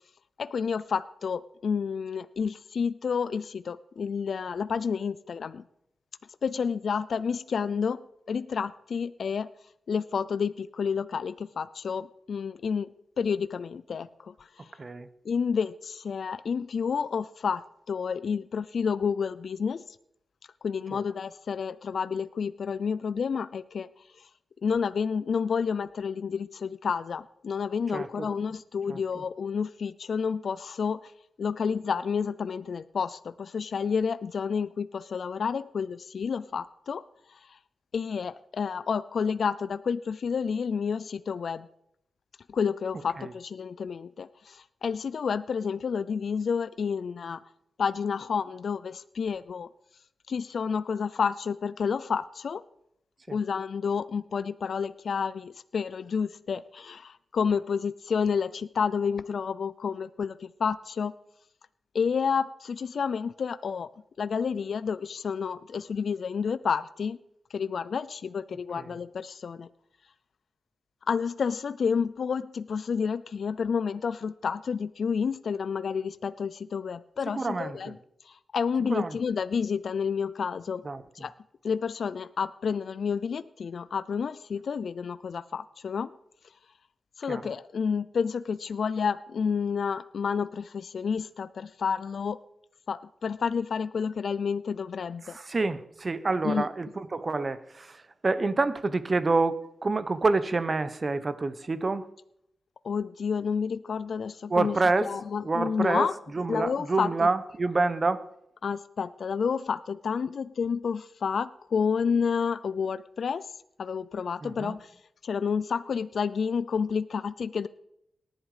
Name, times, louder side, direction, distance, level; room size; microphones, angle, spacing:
voice 1, 0.4-5.6 6.4-8.0 8.3-9.5 9.9-12.9 13.2-14.7 15.2-19.8 20.6-23.9 24.6-31.1 31.4-37.0 37.3-37.6 37.9-41.7 42.5-47.4 47.8-49.7 50.3-52.6 53.3-61.1 61.9-63.9 64.2-67.2 67.5-69.7 71.1-77.9 78.3-80.8 81.1-81.3 81.6-86.1 87.2-92.4 92.9-95.4 96.4-96.7 102.8-106.2 106.5-107.3 108.6-113.5 113.8-114.9 115.2-117.7, left 6 dB, 65° left, 0.5 m, -30 dB
voice 2, 27.9-28.3 28.9-29.2 43.2-43.3 53.3-53.4 68.8-68.9 77.3-78.0 78.9-79.2 80.8-81.0 87.3-87.4 95.2-99.6 99.8-102.1 104.5-105.2 105.4-106.1 106.3-108.2 114.4-114.8, right 3 dB, 35° right, 1.0 m, -28 dB
18.5 x 10.5 x 5.0 m
cardioid pair, 90°, 0 cm